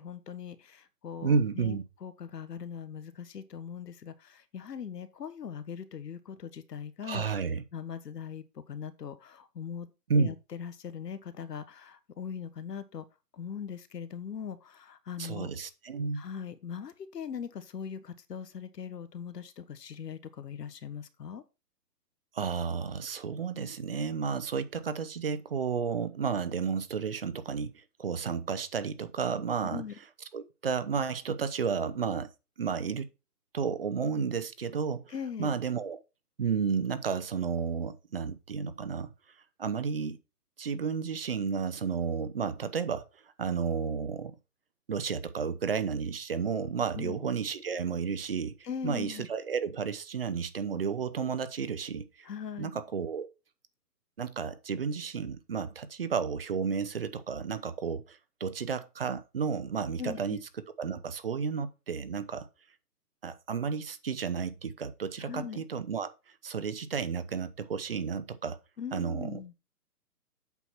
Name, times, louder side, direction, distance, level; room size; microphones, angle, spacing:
voice 1, 0.0-7.2 7.7-9.9 10.1-13.1 13.3-15.5 16.1-21.4 29.6-29.9 35.1-35.6 46.9-47.2 48.6-49.3 52.2-52.7 60.0-60.4 65.2-65.6 68.8-69.5, left 7 dB, 75° left, 1.5 m, -40 dB
voice 2, 1.2-1.8 7.0-7.6 10.1-10.3 15.2-16.2 22.3-29.8 30.3-32.3 32.6-33.1 33.5-35.1 35.4-36.0 36.4-39.1 39.6-40.2 40.6-43.1 43.4-44.3 44.9-48.5 48.8-52.3 52.6-53.3 54.2-60.4 60.8-62.5 63.2-66.1 66.4-68.6 68.9-69.4, right 6 dB, 35° right, 0.7 m, -32 dB
8.1 x 5.7 x 4.3 m
hypercardioid pair, 165°, 49 cm